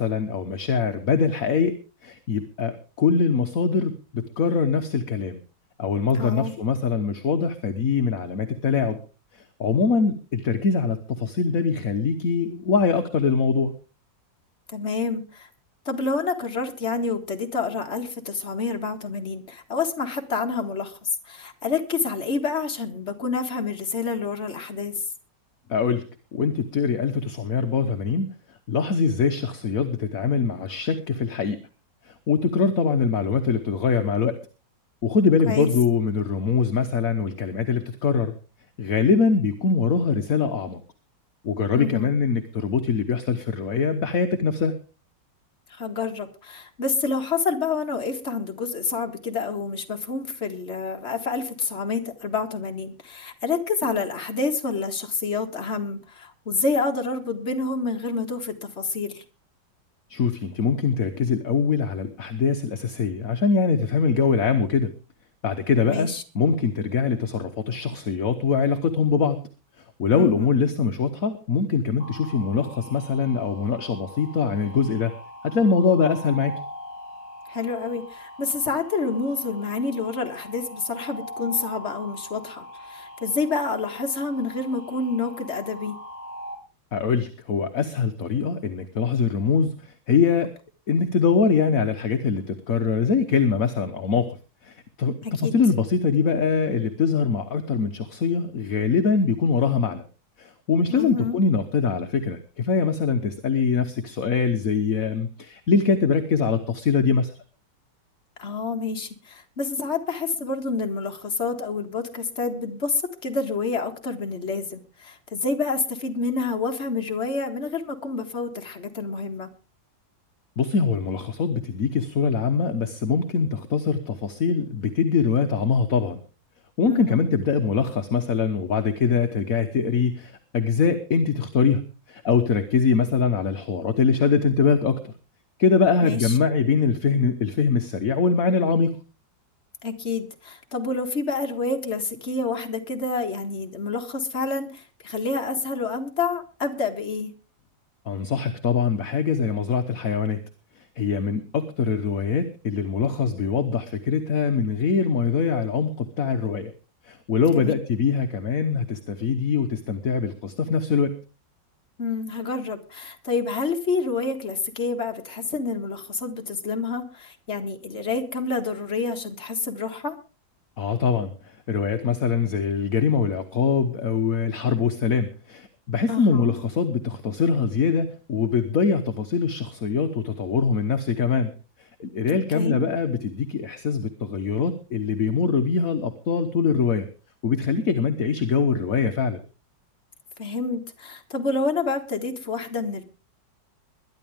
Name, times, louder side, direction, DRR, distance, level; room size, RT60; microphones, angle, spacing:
voice 1, 0.0-1.8 2.0-5.4 5.8-9.0 9.6-13.7 25.7-28.3 28.7-31.6 32.1-34.4 35.0-38.3 38.8-40.8 41.4-44.7 60.1-64.9 65.4-69.4 70.0-75.1 75.4-76.6 86.9-90.5 90.9-94.4 94.6-100.0 100.4-107.3 120.6-126.2 126.8-135.1 135.6-139.0 148.1-150.4 151.0-156.7 157.1-161.2 170.8-171.3 171.7-181.5 182.0-187.1 187.4-189.4, left 5 dB, 55° left, 7 dB, 1.4 m, -23 dB
voice 2, 6.1-6.6 14.7-15.5 15.9-25.0 35.5-35.7 41.7-42.1 45.7-59.2 65.8-66.2 70.1-70.5 77.5-86.0 95.2-95.6 100.9-101.4 108.4-119.5 126.9-127.3 136.0-136.4 139.8-147.3 157.5-157.7 162.0-170.2 176.1-176.5 182.3-182.9 190.4-193.0, left 4 dB, 35° left, 4 dB, 1.9 m, -28 dB
laser beam, 72.0-86.5, left 1 dB, 50° right, 7.5 m, -41 dB
21.5 x 11.0 x 3.5 m, 0.33 s
omnidirectional pair, 2.0 m